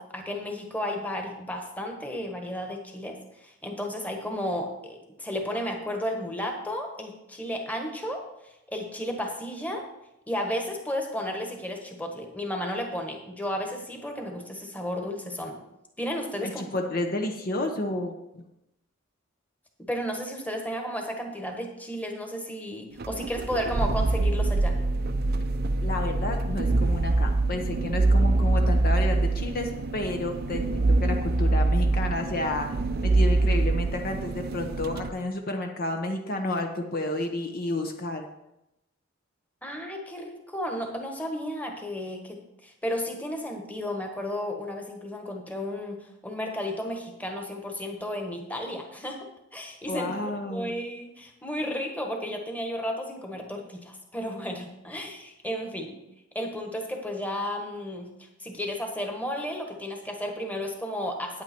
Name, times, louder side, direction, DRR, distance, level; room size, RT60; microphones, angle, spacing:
voice 1, 0.0-9.8 10.3-15.6 16.0-16.6 19.8-24.8 39.6-46.0 46.2-50.1 50.5-56.0 56.3-61.4, equal, 10° left, 2 dB, 1.4 m, -33 dB
voice 2, 16.4-18.4 25.8-32.7 33.0-38.3 49.9-50.7, left 2 dB, 50° left, 4 dB, 0.8 m, -31 dB
sound 1, 23.0-35.1, right 2 dB, 55° right, 0.6 m, -25 dB
9.0 x 8.9 x 4.4 m, 0.89 s
head